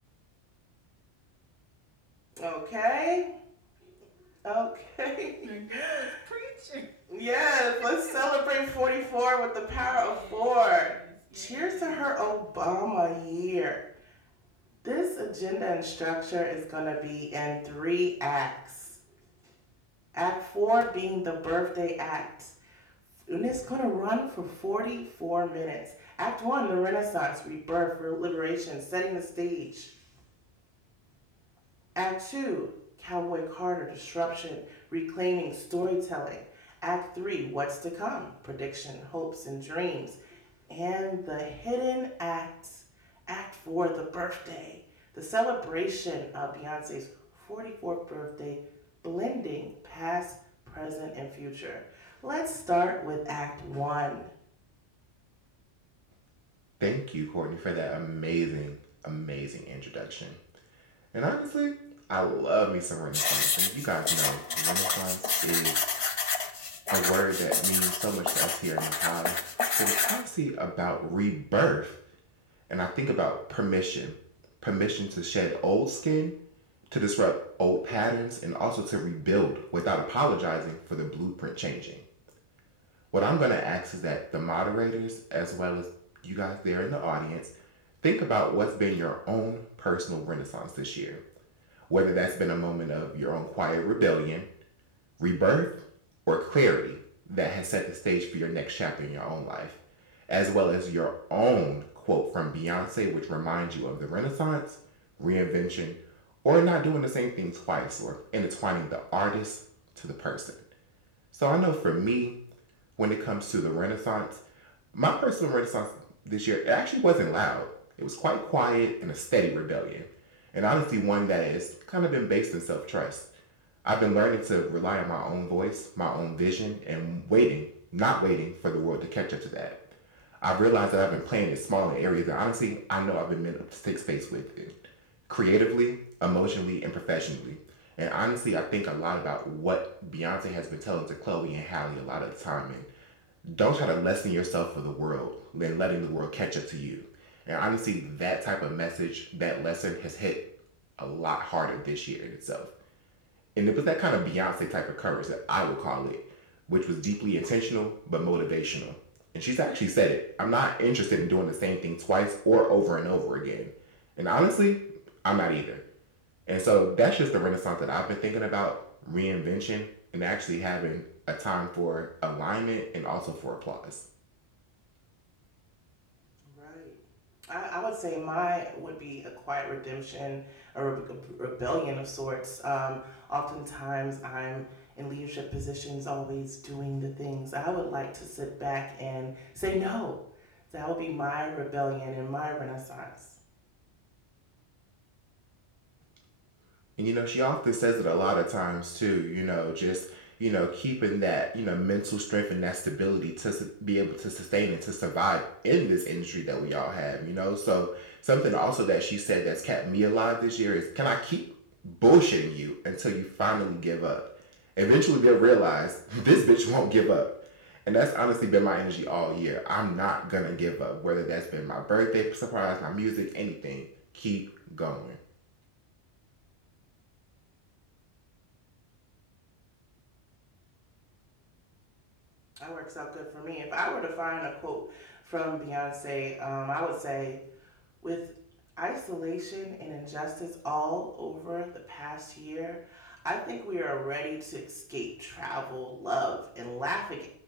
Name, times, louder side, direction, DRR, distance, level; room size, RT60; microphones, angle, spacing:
voice 1, 2.4-3.3 4.4-4.7 5.0-5.3 5.7-6.1 7.1-10.9 11.3-13.8 14.8-18.9 20.1-22.8 23.3-29.9 32.0-32.7 33.0-40.4 40.7-42.5 43.3-44.8 45.2-47.1 47.4-48.5 49.0-50.2 50.7-54.2 176.6-176.9 177.5-184.6 185.0-190.2 190.7-193.1 232.6-237.4 238.0-238.2 238.8-247.3, equal, 5° right, -4 dB, 2.9 m, -32 dB
voice 2, 5.4-7.0 7.3-8.2 9.5-12.1, right 3 dB, 90° right, 1 dB, 1.8 m, -42 dB
voice 3, 56.8-58.8 59.0-60.4 61.1-61.7 62.1-65.8 66.9-69.4 69.8-71.9 72.7-74.1 74.6-76.3 76.9-81.9 83.1-85.9 86.2-87.4 88.0-91.2 91.9-94.4 95.2-95.7 96.3-97.0 97.3-99.7 100.3-104.8 105.2-105.9 106.4-109.6 110.0-110.5 111.3-112.3 113.0-114.3 114.6-115.9 116.3-117.7 118.0-120.1 120.5-123.2 123.8-127.7 127.9-129.7 130.4-134.6 135.3-137.6 138.0-143.1 143.4-150.4 151.0-152.7 153.6-156.2 156.7-159.0 159.3-163.7 164.2-164.8 165.2-165.8 166.5-168.7 169.1-169.9 170.1-171.0 171.3-174.0 197.0-211.4 211.8-214.2 214.8-217.3 217.6-223.9 224.1-224.4 224.7-225.2, right 2 dB, 30° right, 2 dB, 0.8 m, -28 dB
sound 1, 63.1-70.2, left 5 dB, 40° left, 0.5 m, -28 dB
10.5 x 6.7 x 3.8 m, 0.62 s
omnidirectional pair, 1.2 m